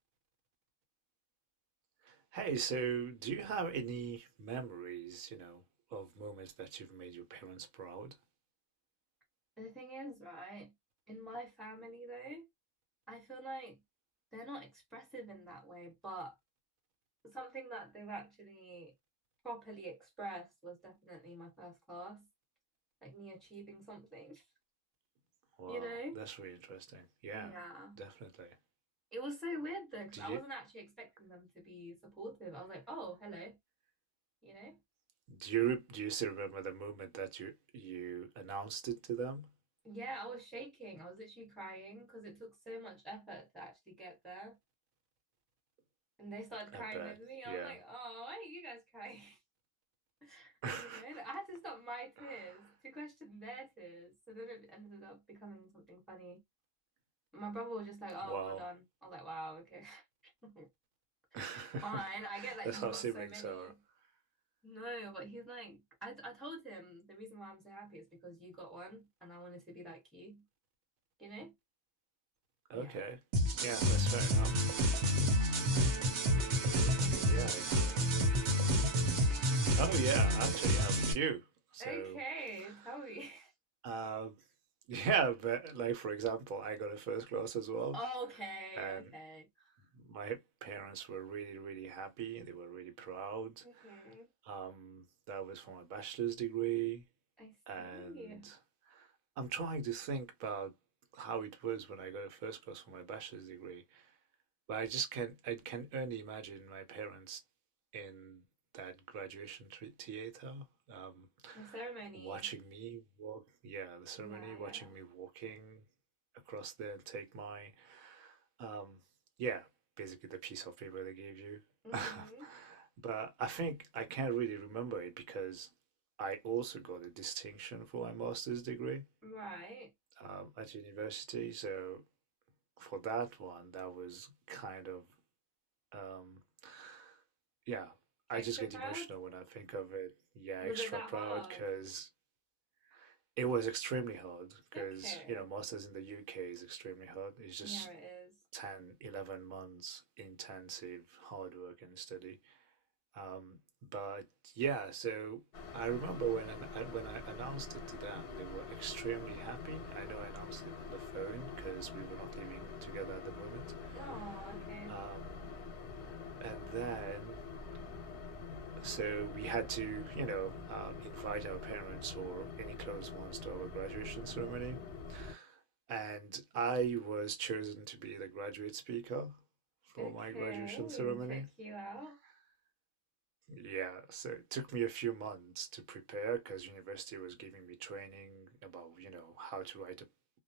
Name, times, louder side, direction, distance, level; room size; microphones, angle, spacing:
voice 1, 2.1-5.6 5.9-8.1 25.6-27.5 28.0-28.5 30.1-30.4 35.3-39.5 46.7-47.1 47.5-47.8 50.6-51.2 58.2-58.6 61.3-62.0 62.4-63.7 72.7-73.2 73.5-74.7 77.2-77.8 79.8-81.5 81.7-82.2 83.8-84.4 84.9-88.0 88.8-89.1 89.9-94.1 94.4-97.0 97.7-98.6 98.9-99.1 99.4-100.7 101.1-104.1 104.7-107.4 107.9-108.4 108.7-111.8 112.1-115.8 116.5-119.0 119.4-119.7 120.0-121.6 121.9-125.7 126.2-129.0 130.2-132.0 132.8-135.1 135.9-137.2 137.7-137.9 138.3-142.1 142.9-147.9 148.5-152.6 153.1-153.6 153.9-155.4 155.7-164.3 164.9-165.3 166.4-167.4 168.8-174.8 175.1-175.6 175.9-179.4 179.9-181.5 183.5-190.1, right 6 dB, 90° right, 1.0 m, -40 dB
voice 2, 9.6-10.7 11.1-12.5 13.1-13.8 14.3-16.4 17.2-18.9 19.4-22.3 23.0-24.4 25.7-26.2 27.3-28.1 29.1-33.6 34.4-34.8 39.8-44.6 46.2-49.4 50.2-56.4 57.3-60.7 61.8-63.8 64.6-70.5 71.2-71.5 72.7-73.0 76.5-78.1 81.8-83.5 87.9-89.8 93.6-94.3 97.4-98.5 111.5-112.5 114.1-114.9 121.8-122.4 129.2-129.9 138.3-139.1 140.6-141.6 144.7-145.5 147.6-148.4 163.9-165.0 180.0-182.2, right 2 dB, ahead, 0.8 m, -47 dB
sound 1, 73.3-81.1, equal, 65° right, 0.9 m, -30 dB
kettle D monaural kitchen, 155.5-175.3, left 5 dB, 65° left, 0.8 m, -46 dB
2.2 x 2.2 x 2.6 m
omnidirectional pair, 1.4 m